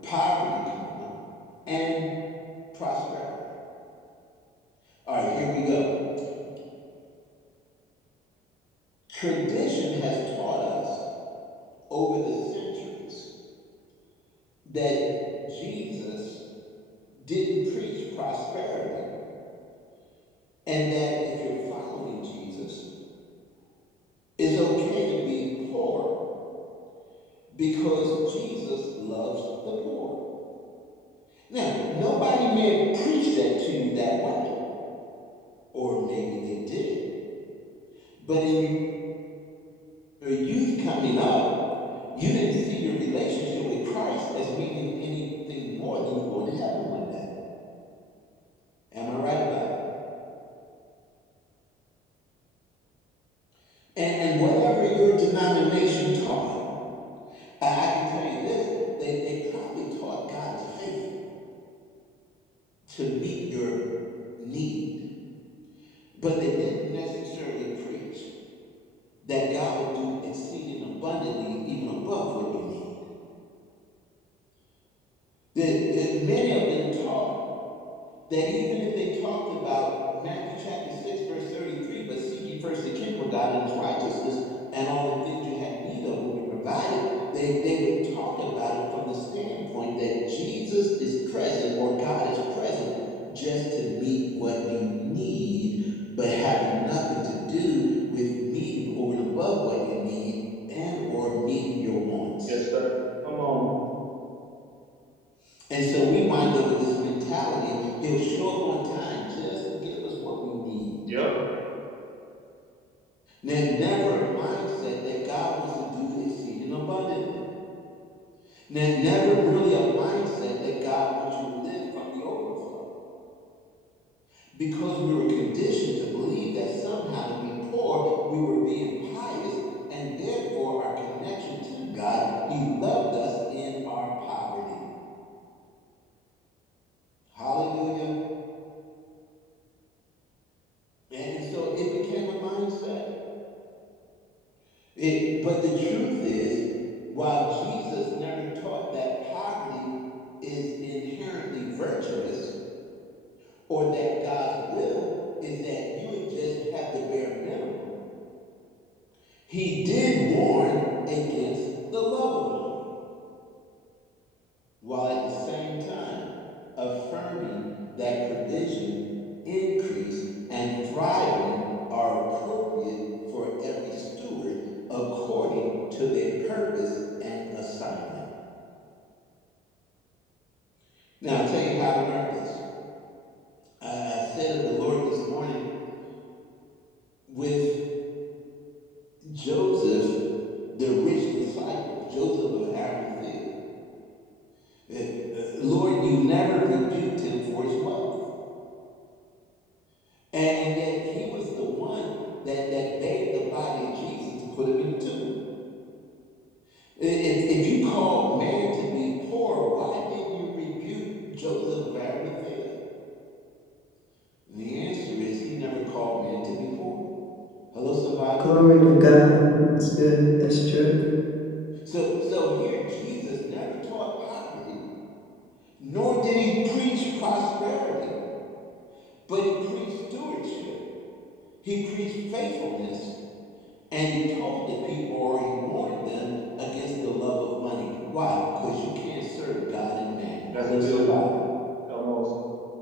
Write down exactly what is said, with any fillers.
poverty problem, and prosperity. All right, here we go. Tradition has taught us over the centuries that Jesus didn't preach prosperity, and that if you're following Jesus, it's okay to be poor because Jesus loves the poor. Now, nobody may have preached that to you that way, or maybe they did. But in your youth coming up, you didn't see your relationship with Christ as meaning anything more than you go to heaven one day. Am I right about it? And, and whatever your denomination taught, I, I can tell you this, they, they probably taught God is faithful to meet your need. But they didn't necessarily preach that God would do exceeding abundantly, even above what you need. That, that many of them taught that even if they talked about Matthew chapter six, verse thirty-three, but seek ye first the kingdom of God and his righteousness, and all the things you had need of will be provided, they, they would talk about it from the standpoint that Jesus is present, or God is present, just to meet what you need, but having nothing to do with meeting over and above what you need and or meeting your wants. Yes, sir. Come on. And so we wind up with this mentality, it will show up on time just to give us what we need. Yep. Now, never a mindset that God wants to do exceeding abundantly. Now, never really a mindset that God wants you to live from the overflow. Because we were conditioned to believe that somehow to be poor, we were being pious, and therefore our connection to God, He loved us in our poverty. Hallelujah. And so it became a mindset. It, but the truth is, while Jesus never taught that poverty is inherently virtuous, or that God's will is that you would just have the bare minimum, He did warn against the love of money, while at the same time affirming that provision, increase, and thriving are appropriate for every steward according to their purpose and assignment. Now, I'll tell you how to learn this. Uh, I said to the Lord this morning, with Joseph, the rich disciple, Joseph of Arimathea, uh, Lord, you never rebuked him for his wealth. And yet he was the one that, that begged the body of Jesus to put him in the tomb. If, if you called man to be poor, why didn't you rebuke Joseph of Arimathea? And the answer is he never called man to be poor. Hello, somebody? Glory to God. That's good. That's true. So, so here Jesus never taught poverty, nor did he preach prosperity, but he preached stewardship. He preached faithfulness, and he told the people, or he warned them against the love of money. Why? Because you can't serve God and man. That's a real lie.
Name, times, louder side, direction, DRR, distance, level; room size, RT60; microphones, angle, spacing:
voice 1, 0.0-1.1 1.7-2.1 2.7-3.3 5.0-5.8 9.1-11.0 11.9-13.2 14.7-15.0 15.4-16.4 17.2-19.1 20.7-22.8 24.4-26.1 27.5-30.1 31.5-34.5 35.7-37.0 38.2-38.8 40.2-41.4 42.1-47.2 48.9-49.7 54.0-56.5 57.3-58.7 59.0-61.2 62.9-63.8 64.4-64.8 66.2-68.3 69.2-72.8 75.5-77.3 78.3-84.4 84.7-92.9 93.3-100.3 100.7-102.6 105.5-111.0 113.4-117.4 118.5-122.8 124.3-129.6 129.9-134.8 137.3-138.1 141.1-143.0 145.0-146.6 147.1-149.9 150.4-152.5 153.7-155.1 155.4-157.9 159.5-160.8 161.1-162.7 164.8-166.3 166.8-169.0 169.4-170.2 170.5-171.6 171.9-173.0 173.3-174.6 174.9-178.2 181.2-182.6 183.8-185.6 187.3-187.8 189.2-190.2 190.7-193.4 194.9-198.1 200.3-202.1 202.4-205.3 206.7-211.0 211.4-212.7 214.5-217.0 217.7-218.5 221.9-224.8 225.8-228.1 229.3-230.8 231.6-233.1 233.9-236.3 236.6-241.3, left 1 dB, 25° left, -7 dB, 0.4 m, -27 dB
voice 2, 102.5-103.0 103.2-103.7 111.0-111.3 240.5-241.1 241.9-242.3, right 1 dB, 45° right, -3 dB, 0.5 m, -26 dB
voice 3, 218.4-221.0, equal, 85° left, -4 dB, 0.6 m, -17 dB
3.3 x 2.0 x 2.2 m, 2.5 s
cardioid pair, 110°, 17 cm